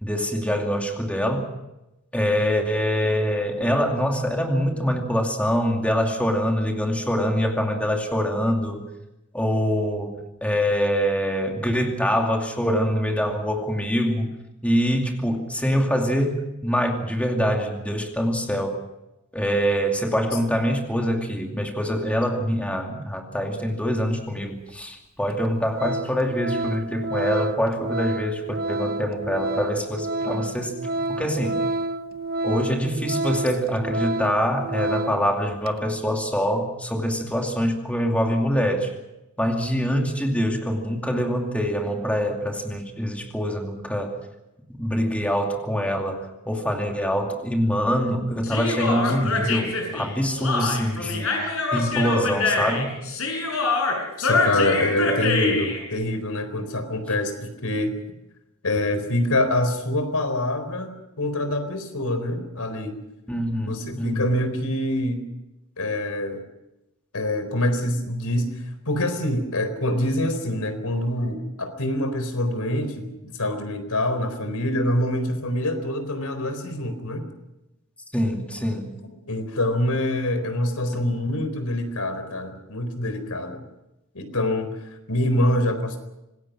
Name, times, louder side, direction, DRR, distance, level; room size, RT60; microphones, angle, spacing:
voice 1, 0.0-1.5 2.1-8.8 9.3-14.3 14.6-18.8 19.3-30.8 31.1-31.7 32.4-38.9 39.4-44.2 44.7-51.4 51.7-52.9 63.3-64.2 78.1-78.9 80.9-81.0, equal, 5° left, 2 dB, 2.5 m, -24 dB
Organ, 24.7-24.8 25.3-25.5 25.7-35.3 35.6-35.8, right 2 dB, 40° right, 0.8 m, -29 dB
Human voice, 48.4-55.8, left 3 dB, 70° left, 7.2 m, -25 dB
voice 2, 54.2-57.3 57.6-57.9 58.6-63.0 63.6-65.2 65.8-66.4 67.1-77.3 78.5-78.7 79.0-83.6 84.1-84.8 85.1-86.0, left 1 dB, 85° left, 9 dB, 4.2 m, -25 dB
26.0 x 20.5 x 6.2 m, 0.92 s
head